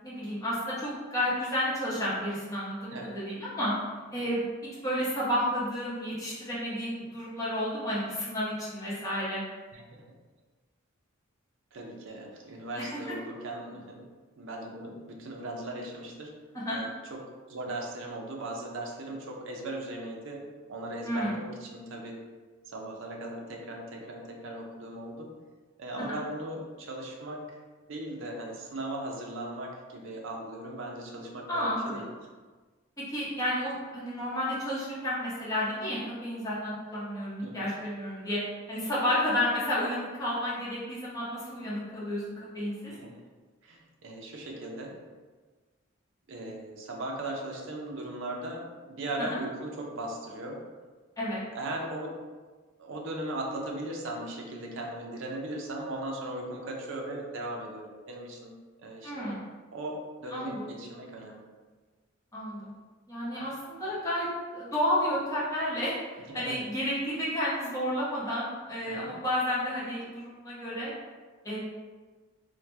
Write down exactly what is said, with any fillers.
Ne bileyim, aslında çok gayet düzenli çalışan birisin anladığım Evet. kadarıyla ama, eee, hiç böyle sabahladığın, yetiştiremediğin durumlar oldu mu? Hani, bir sınav için vs. Hı hı. Tabii ki, evet. Üniversite okurken, eee, bence bunu bütün öğrenciler yaşamıştır. Hı hı. Eee, çok zor derslerim oldu. Bazı derslerim çok ezber üzerineydi. Onları Hımm. ezberlemek için tabii sabahlara kadar tekrar, tekrar, tekrar okuduğum oldu. Eee, Hı ama hı. ben bunu çalışmak değil de, hani, sınava hazırlanmak gibi algılıyorum. Bence çalışmak A, böyle bir şey değil. anladım. Peki, yani, o, hani, normalde çalışırken mesela dedin ya, "Kafein zaten kullanmıyorum, Hı hı. ihtiyaç duymuyorum." diye. Hani, sabaha kadar mesela uyanık kalman gerektiği zaman nasıl uyanık kalıyorsun kafeinsiz? Eee, şu şekilde eee, sabaha kadar çalıştığım durumlarda bir Hı ara hı. uykum çok bastırıyor. Evet. Eğer o o dönemi atlatabilirsem, bir şekilde kendime direnebilirsem ondan sonra uykum kaçıyor ve devam ediyorum. Benim için, eee, işte, Hımm. o dönemi Anladım. geçirmek önemli. Anladım. Yani, aslında gayet, ııı, doğal yöntemlerle, Evet. hani, gerektiğinde kendini zorlamadan, Hı eee, hı. ama bazen de, hani, durumuna göre, eee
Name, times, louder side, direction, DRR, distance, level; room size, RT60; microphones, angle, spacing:
voice 1, 0.0-3.7 4.1-4.4 4.8-9.4 12.8-12.9 16.6-16.8 21.0-21.3 31.5-31.9 33.1-38.4 38.7-42.9 51.2-51.4 59.0-59.3 60.3-60.6 62.3-62.7 63.1-70.9 71.4-71.6, left 1 dB, 15° left, -9 dB, 0.8 m, -31 dB
voice 2, 11.7-14.1 14.4-16.3 16.7-22.2 22.7-25.3 25.8-27.6 27.9-32.1 37.4-37.7 42.9-43.2 43.6-45.0 46.3-50.6 51.5-52.2 52.8-59.3 59.7-61.4 66.3-66.6 68.9-69.2, right 1 dB, 60° right, 0 dB, 0.5 m, -38 dB
3.1 x 2.1 x 3.2 m, 1.4 s
head